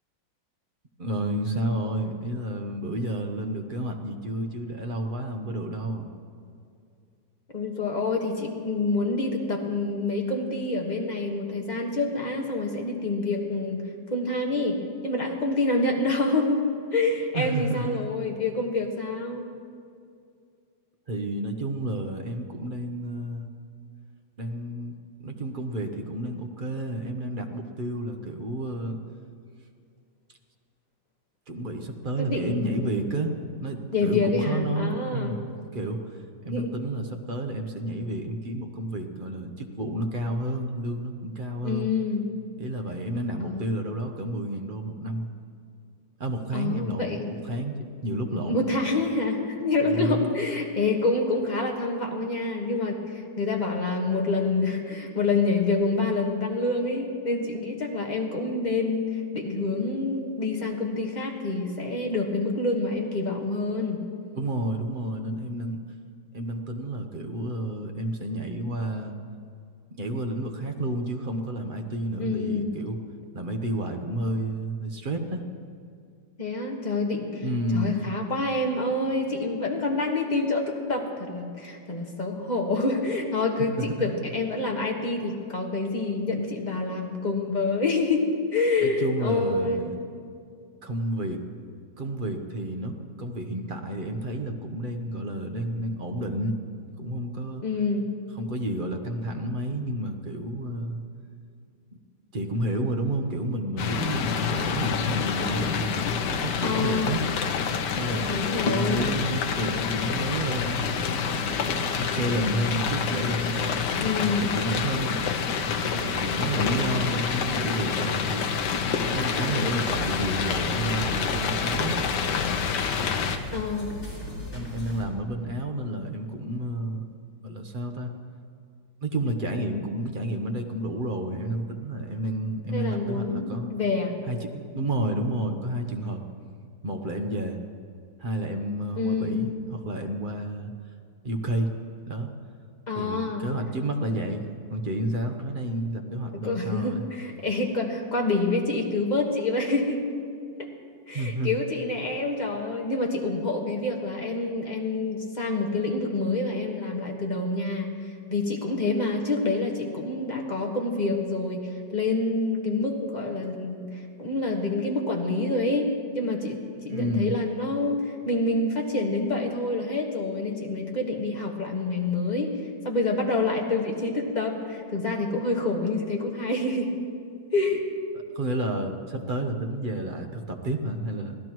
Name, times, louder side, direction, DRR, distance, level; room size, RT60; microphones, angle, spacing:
voice 1, 1.0-6.1 17.3-18.1 21.1-23.5 24.4-25.0 25.2-29.0 31.5-41.9 42.6-45.3 46.2-48.6 49.9-50.3 64.3-65.8 66.3-69.2 70.0-73.0 73.3-75.4 77.4-78.1 83.7-84.1 88.8-89.9 90.8-91.4 92.0-96.6 97.0-97.6 98.4-101.0 102.3-107.2 107.9-108.3 108.7-115.2 115.8-118.5 119.1-122.1 122.4-122.6 124.5-127.0 127.4-128.1 129.0-133.7 134.3-136.2 136.8-137.6 138.2-140.7 141.2-141.8 142.1-142.3 142.9-147.0 151.1-151.5 166.9-167.4 178.1-181.4, right 1 dB, 40° right, 4 dB, 0.8 m, -31 dB
voice 2, 7.5-13.8 14.1-16.6 16.9-19.4 32.2-33.0 33.9-35.4 36.5-36.7 41.6-42.3 43.4-43.7 46.5-47.3 48.3-64.0 72.2-72.7 76.4-77.4 77.7-90.1 97.6-98.1 106.6-107.1 108.3-109.1 114.0-114.6 116.5-116.9 119.7-119.9 123.5-123.9 132.7-134.2 138.9-139.4 142.9-143.4 146.3-150.0 150.6-150.7 151.1-165.9 166.1-176.9 177.5-177.8, left 3 dB, 25° left, 0 dB, 1.5 m, -27 dB
sound 1, 103.8-123.4, left 6 dB, 65° left, 1.4 m, -28 dB
sound 2, 119.8-125.0, left 1 dB, 50° left, 4.7 m, -38 dB
24.5 x 16.0 x 3.1 m, 2.3 s
omnidirectional pair, 2.0 m